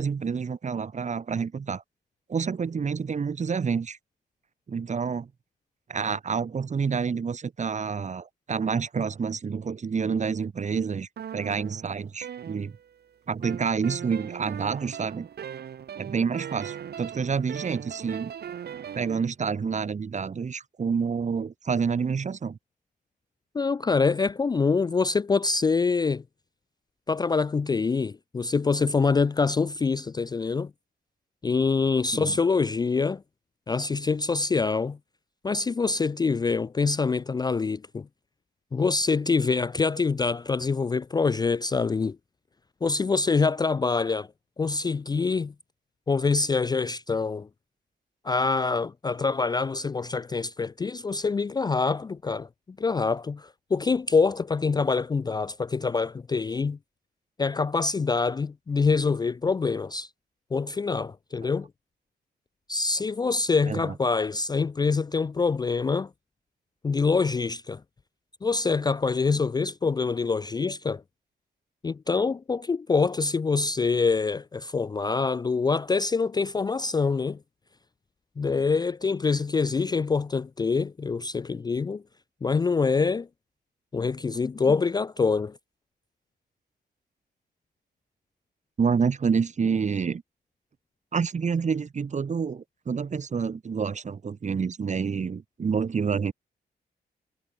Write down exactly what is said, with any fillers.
empresas vão para lá para recrutar. Consequentemente, tem muitos eventos. Então, a, a oportunidade de você estar tá, tá mais próximo assim, do cotidiano das empresas, pegar insights e aplicar isso em- a dados, sabe? É bem mais fácil. Tanto que eu já vi gente, assim, pegando estágio na área de dados como fazendo administração. Não, cara, é, é comum. Você pode ser, para trabalhar com T I, você pode ser formado em educação física, tá entendendo? Em Sim, sociologia, assistente social. Mas se você tiver um pensamento analítico, você tiver a criatividade para desenvolver projetos ali, ou se você já trabalha, conseguir convencer a gestão a, a trabalhar, você mostrar que tem expertise, você migra rápido, cara. Migra rápido. O que importa para quem trabalha com dados, para quem trabalha com T I, é a capacidade de resolver problemas. Ponto final, entendeu? Se você é exato. capaz, a empresa tem um problema de logística. Se você é capaz de resolver esse problema de logística, então pouco importa se você é, é formado ou até se não tem formação, né? É, tem empresa que exige, é importante ter, eu sempre digo, mas não é um requisito obrigatório. Uma das coisas que acho que acredito que todo, toda pessoa gosta um pouquinho disso, né? E motiva a gente.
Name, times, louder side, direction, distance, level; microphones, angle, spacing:
voice 1, 0.0-1.8 2.3-4.0 4.7-5.3 5.9-12.8 13.3-15.3 16.0-18.3 18.9-22.6 32.1-32.4 61.4-61.5 63.7-63.9 88.8-90.2 91.1-96.3, right 6 dB, 45° right, 2.0 m, -28 dB
sound 1, 11.2-13.0 13.4-19.2, right 9 dB, 70° right, 2.5 m, -39 dB
voice 2, 23.5-26.2 27.1-30.7 31.4-33.2 33.7-35.0 35.4-38.1 38.7-42.2 42.8-44.3 44.6-45.5 46.1-47.5 48.2-52.5 52.8-56.8 57.4-60.1 60.5-61.7 62.7-66.1 66.8-67.8 68.4-71.0 71.8-77.4 78.4-82.0 82.4-83.3 83.9-85.6, left 4 dB, 25° left, 0.4 m, -25 dB
cardioid pair, 95°, 17 cm